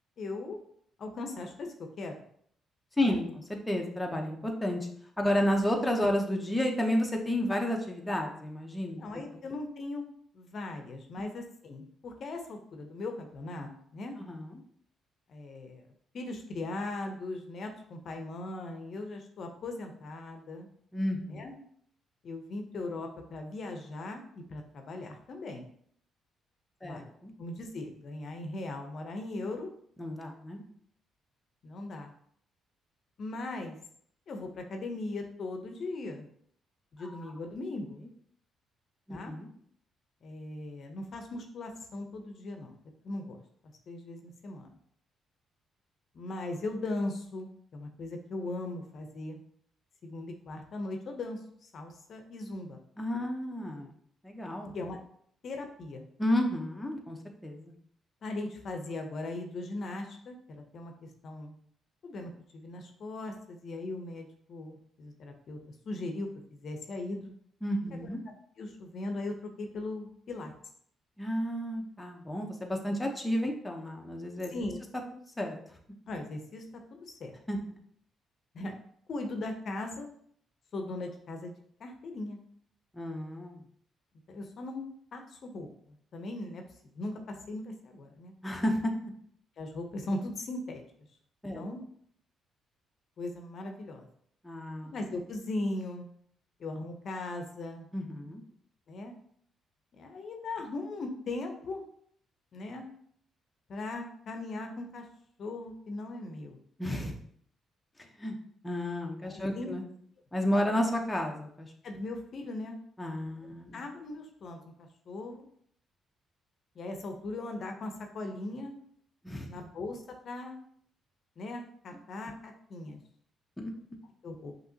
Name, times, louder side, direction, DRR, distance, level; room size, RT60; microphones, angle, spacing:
voice 1, 0.2-0.6 1.0-2.2 3.0-3.2 9.0-10.0 10.3-14.2 15.3-15.8 16.1-20.7 21.3-21.5 22.2-25.7 26.8-27.0 27.4-29.7 31.6-32.1 33.2-33.8 34.3-36.3 36.9-38.0 39.1-39.3 40.2-42.8 43.0-43.4 43.9-44.7 46.1-49.4 50.0-51.4 51.7-52.8 54.7-55.0 55.4-56.1 58.2-61.5 62.0-65.6 65.9-67.3 67.9-68.1 68.6-70.5 74.5-74.8 76.1-76.6 76.9-77.4 78.5-78.7 79.1-80.1 80.7-81.5 81.8-82.4 84.3-84.8 85.1-85.7 86.1-86.6 86.9-88.3 89.6-90.8 91.5-91.8 93.2-94.1 94.9-96.1 96.6-97.9 98.9-99.1 99.9-101.8 102.5-102.9 103.7-105.1 105.4-106.6 109.2-109.7 111.8-112.8 113.7-115.5 116.8-118.7 119.5-120.6 121.4-123.0 124.2-124.5, left 2 dB, 55° left, 4 dB, 0.6 m, -39 dB
voice 2, 3.0-3.3 3.7-4.9 5.2-9.0 14.2-14.6 20.9-21.4 26.8-27.3 30.0-30.6 37.0-37.3 39.1-39.5 53.0-53.9 54.2-54.7 56.2-57.2 57.4-57.7 67.6-68.2 71.2-74.5 75.4-75.6 77.5-77.8 82.9-83.6 88.4-89.1 91.4-91.6 94.4-94.9 97.9-98.4 106.8-107.2 108.2-108.3 108.6-109.8 110.3-111.7 113.0-113.8 119.2-119.5 123.6-123.7, left 1 dB, 10° left, 1 dB, 0.7 m, -31 dB
5.4 x 2.9 x 2.8 m, 0.63 s
cardioid pair, 90°, 0 cm